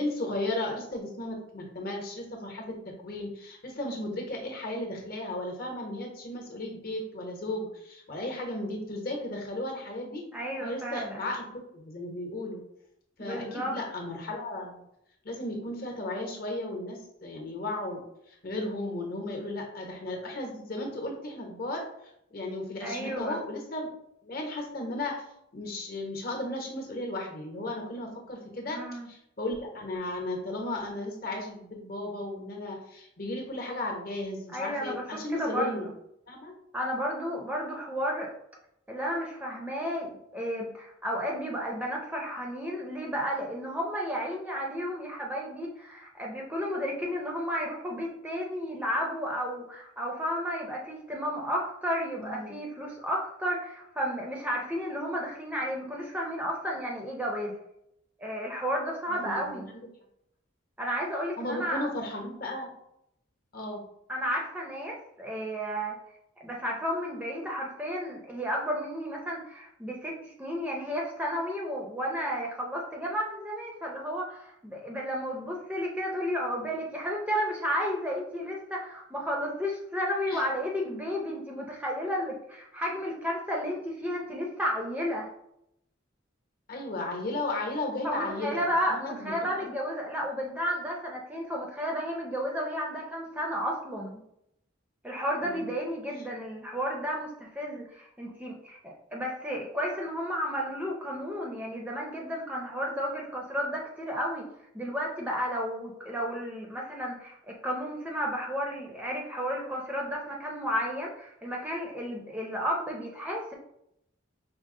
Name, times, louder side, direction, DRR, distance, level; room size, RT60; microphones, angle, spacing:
voice 1, 0.0-10.2 10.6-12.6 13.2-14.8 15.2-18.0 18.3-21.9 22.3-23.9 24.2-25.2 25.5-28.8 29.1-35.9 36.3-36.5 52.2-52.5 59.1-59.6 61.4-62.7 63.5-63.8 80.3-80.4 86.7-89.7 95.4-95.7, left 1 dB, 50° left, 1 dB, 0.9 m, -35 dB
voice 2, 10.3-11.2 13.2-13.7 22.8-23.4 28.7-29.1 34.5-35.9 36.7-38.3 38.9-57.5 58.2-59.7 60.8-61.9 64.1-66.0 66.4-85.3 88.0-94.2 95.0-113.5, equal, 5° right, -1 dB, 0.5 m, -32 dB
5.2 x 2.0 x 3.7 m, 0.78 s
head